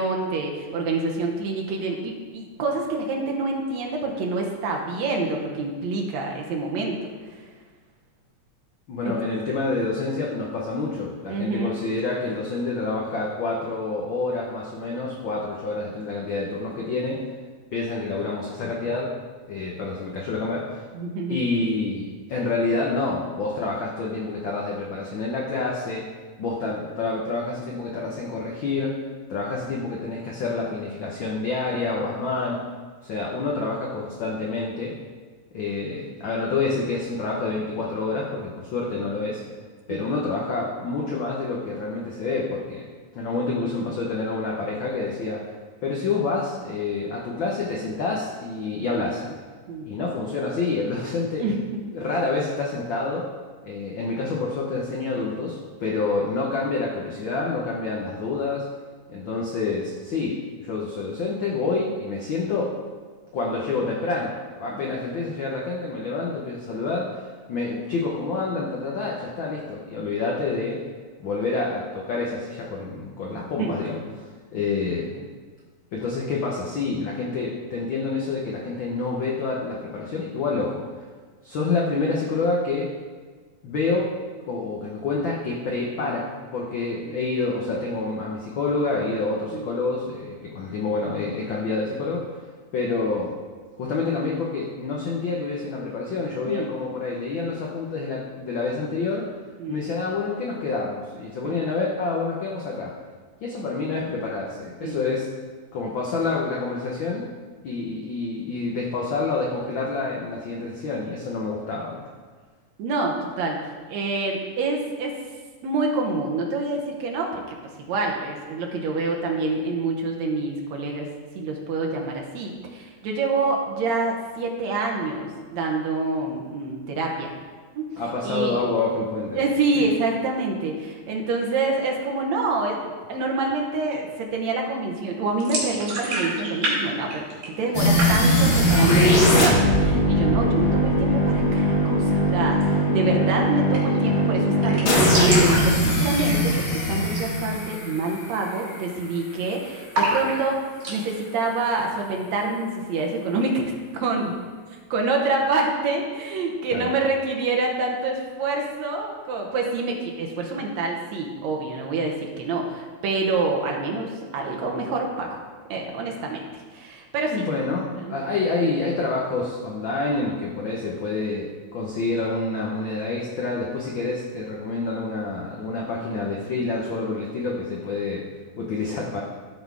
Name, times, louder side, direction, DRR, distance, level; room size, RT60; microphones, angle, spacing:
voice 1, 0.0-7.4 9.0-9.1 11.3-11.8 20.9-21.4 39.9-40.1 48.9-49.0 49.7-49.9 51.4-51.8 64.7-64.8 73.3-73.8 87.0-87.2 89.5-89.7 96.5-96.8 99.6-99.8 101.4-101.6 104.8-105.1 112.8-113.6 113.9-115.1 115.6-117.6 117.9-121.1 121.4-127.3 127.7-127.8 128.2-128.7 129.4-154.3 154.9-165.4 165.7-166.4 166.7-167.4 168.0-168.2, right 3 dB, 70° right, 0 dB, 2.3 m, -27 dB
voice 2, 8.9-17.2 17.7-19.1 19.5-20.8 21.3-26.1 26.4-29.0 29.3-32.6 33.0-34.9 35.5-39.4 39.9-42.9 43.1-45.4 45.8-49.2 49.8-51.4 51.9-53.3 53.6-58.7 59.1-62.7 63.3-70.8 71.2-75.1 75.9-80.8 81.4-82.9 83.6-84.1 84.5-92.4 92.7-93.3 93.8-99.3 99.7-102.9 103.4-105.3 105.7-107.2 107.6-112.0 128.0-129.4 129.7-129.9 156.7-156.9 167.3-178.2 178.6-179.2, left 3 dB, 75° left, -3 dB, 1.1 m, -28 dB
sound 1, 135.4-136.8 137.0-137.7 138.0-138.5 138.9-139.4 139.7-139.8 140.2-140.8 142.5-142.7 143.0-143.1 143.3-143.4 143.7-144.1 144.4-144.5 144.6-146.7 147.0-147.3 147.6-147.7 148.3-148.6 148.8-149.4 149.9-151.0, right 2 dB, 90° right, 3.8 m, -28 dB
sound 2, 137.7-148.7, equal, 55° left, 1.8 m, -20 dB
12.0 x 4.1 x 4.6 m, 1.5 s
omnidirectional pair, 3.4 m